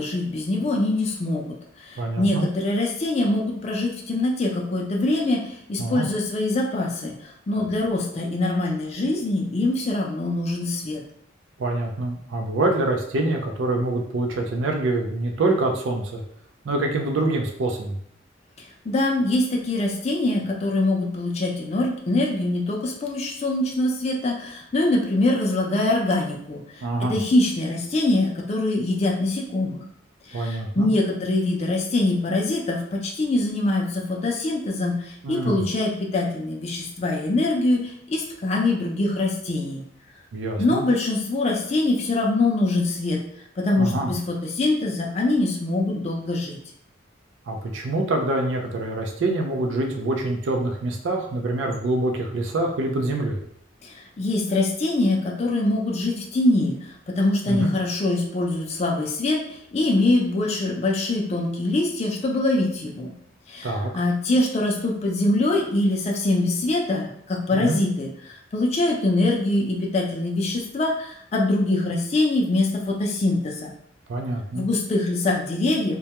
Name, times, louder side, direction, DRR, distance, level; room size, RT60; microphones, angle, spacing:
voice 1, 0.0-11.0 18.9-29.8 30.3-39.8 40.6-43.2 43.6-46.6 53.8-63.1 63.5-73.7 74.5-76.0, left 2 dB, 35° left, -1 dB, 0.4 m, -24 dB
voice 2, 2.0-2.5 5.8-6.1 11.6-16.2 16.6-18.0 26.8-27.2 30.3-30.9 35.2-35.6 40.3-40.9 43.8-44.1 47.5-53.4 57.5-57.7 63.6-63.9 67.5-67.8 74.1-74.7, right 2 dB, 80° right, 2 dB, 0.4 m, -25 dB
2.2 x 2.1 x 2.8 m, 0.66 s
head